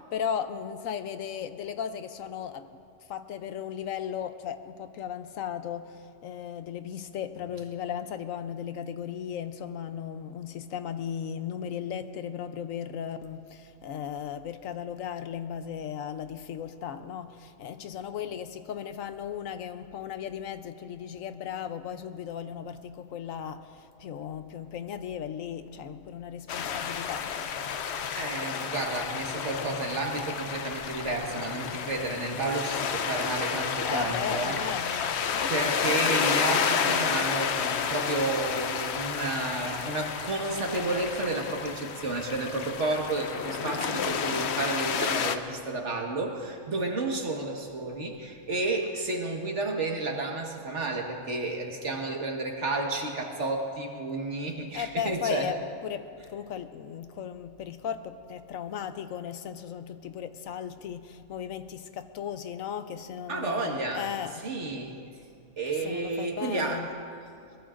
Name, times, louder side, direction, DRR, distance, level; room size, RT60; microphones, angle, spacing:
voice 1, 0.0-2.8 3.1-6.0 6.2-28.4 33.8-35.2 43.9-44.2 54.7-64.5 65.8-66.9, left 8 dB, 80° left, 10 dB, 1.1 m, -36 dB
Lido Seaside Beach Waves, 26.5-45.4, left 7 dB, 60° left, 0.9 m, -31 dB
voice 2, 28.1-34.6 35.5-55.5 63.3-64.1 64.4-65.0 65.6-66.9, right 2 dB, 60° right, 1 dB, 1.9 m, -31 dB
23.0 x 21.0 x 2.5 m, 2.5 s
omnidirectional pair, 1.4 m